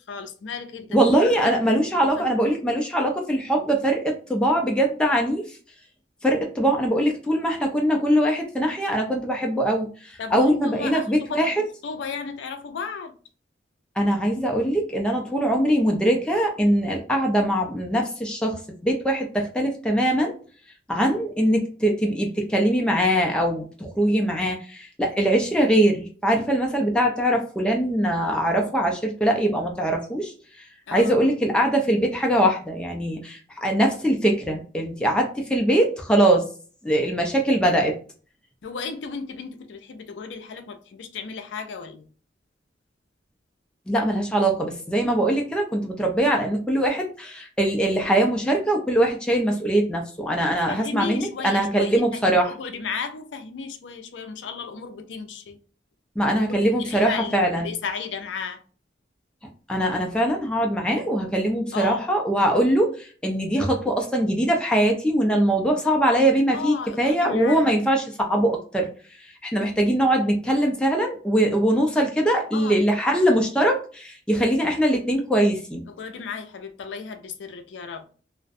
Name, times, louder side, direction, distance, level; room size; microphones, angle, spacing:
voice 1, 0.0-1.5 2.1-2.2 10.2-11.5 11.8-13.1 30.9-31.3 38.6-42.1 50.5-55.6 56.4-58.6 61.7-62.1 66.5-67.7 72.5-72.8 75.9-78.1, left 5 dB, 85° left, 0.4 m, -34 dB
voice 2, 0.9-5.4 6.2-11.6 14.0-20.3 20.9-30.3 30.9-36.5 36.8-38.0 43.9-52.5 56.2-57.7 59.7-68.9 69.4-75.8, right 1 dB, 5° left, 0.4 m, -22 dB
2.4 x 2.1 x 2.5 m
head